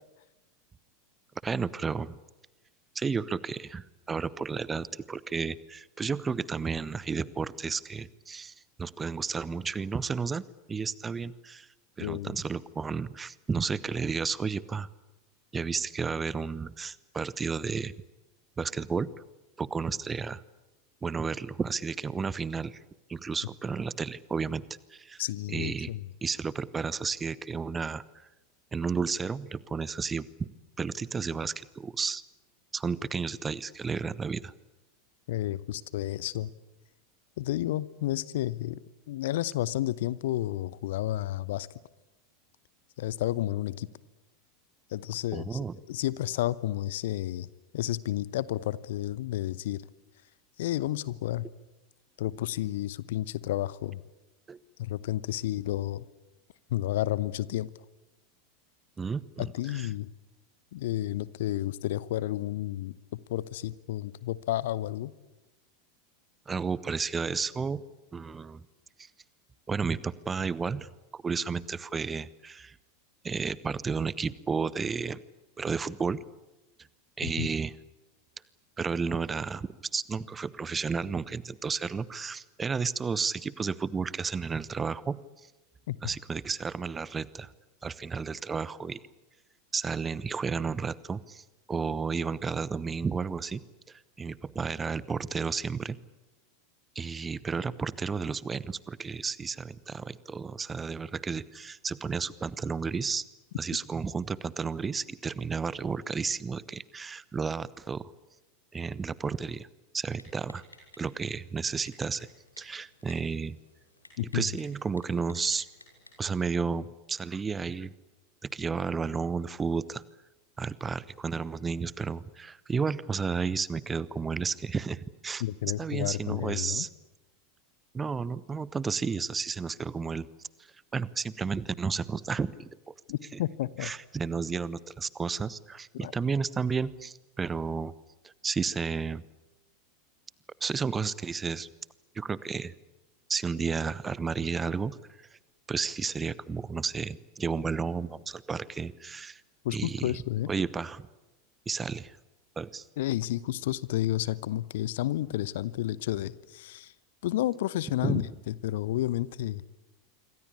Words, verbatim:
Bueno, pero sí, yo creo que ahora por la edad y porque, pues yo creo que también hay deportes que nos pueden gustar mucho y no se nos dan y está bien, pero tan solo con, no sé, que le digas, oye, pa, ¿ya viste que va a haber un partido de básquetbol? Poco no estaría bueno verlo, así de que una final incluso, pero en la tele, obviamente. Sí, sí. Y, y se lo preparas así de que una, en un dulcero le pones así pelotitas de básquet. Us. Son pequeños detalles que alegran la vida. Eh, justo eso. Yo te digo, es que él hace bastante tiempo jugaba básquet. O sea, estaba como en un equipo. Entonces, Oh, siempre ha estado como ese, esa espinita por parte de él de decir, hey, vamos a jugar. Pero pues sí, su pinche trabajo, de repente sí lo, lo agarra mucho tiempo. mm, ¿A mm. ti eh, no te gustaría jugar algún deporte así con tu papá o algo? Algo parecido a eso. mm, Bueno, mi papá igual, curiosamente fue eh, parte de un equipo de, pero de fútbol. Y, pero él no era, pues, nunca fue profesional, nunca intentó serlo. Era de estos equipos de fútbol que hacen en el trabajo, así como de que se arma la reta al final del trabajo y salen y juegan un rato, o iban cada domingo, algo así. Y mi papá era el portero siempre. Y, pero era portero de los buenos, porque sí se aventaba y todo. O sea, de verdad que se ponía su pantalón gris, así su conjunto de pantalón gris, y terminaba revolcadísimo de que lo daba todo en la portería. Se aventaba lo que necesitase. Eh, y pues Ujú. sí, como que nos, o sea, medio salía ahí de que llevaba el balón de fútbol al parque cuando éramos niños, pero igual, o sea, ahí se me quedó como él, es que De querer está bien jugar si con no él, ¿no? es, no, no, no tanto así, es así se nos quedó como él. Bueno, pues simplemente no se nos da el deporte, se nos dieron otras cosas y también están bien, pero sí se, sí son cosas que dices, yo creo que si un día armaría algo, pues sí sería como, no sé, llevo un balón, vamos al parque Pues justo y, eso, ¿eh? oye, pa, y sale, ¿sabes? Y sí, justo eso te digo, o sea, como que está muy interesante el hecho de, pues no profesionalmente, pero obviamente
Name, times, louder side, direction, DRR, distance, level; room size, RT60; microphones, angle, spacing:
voice 1, 1.4-2.1 2.9-10.4 10.7-11.7 12.0-14.9 15.5-17.9 18.6-19.1 19.6-20.4 21.0-22.8 23.1-24.6 24.9-25.2 25.5-25.9 26.2-28.3 28.7-30.5 30.8-32.2 32.7-34.5 45.3-45.8 54.5-54.6 59.0-59.9 66.5-67.8 68.1-68.6 69.0-69.1 69.7-72.8 73.2-75.2 75.6-76.2 77.2-77.7 78.8-85.2 86.0-87.5 87.8-89.0 89.7-93.6 93.9-96.0 96.9-103.2 103.6-108.1 108.7-109.7 109.9-110.6 111.0-112.3 112.6-113.6 114.3-115.7 116.2-117.9 118.4-120.0 120.6-125.4 125.8-126.9 127.9-130.5 130.9-132.9 133.3-133.4 133.8-137.9 138.2-139.2 140.6-141.7 142.1-142.7 143.3-145.0 145.7-149.4 149.7-150.2 150.5-151.1 151.7-152.2 152.6-152.8 158.0-158.3, right 5 dB, 15° right, 20 dB, 1.0 m, -32 dB
voice 2, 12.0-12.3 25.2-26.0 35.3-36.5 37.4-38.8 39.1-41.7 43.0-43.9 44.9-45.6 45.9-47.5 47.7-49.8 50.6-51.5 52.2-54.0 54.8-56.1 56.7-57.7 59.4-60.1 60.7-62.9 63.3-65.1 77.2-77.5 85.9-86.0 114.2-114.5 125.4-126.8 133.1-133.9 135.9-136.1 149.6-150.5 153.0-156.9 157.2-159.6, left 14 dB, 60° left, 20 dB, 0.9 m, -31 dB
Typing, 110.1-116.3, left 1 dB, 85° left, 6.0 m, -57 dB
27.0 x 24.5 x 8.6 m, 1.0 s
figure-of-eight pair, 85°, 0 cm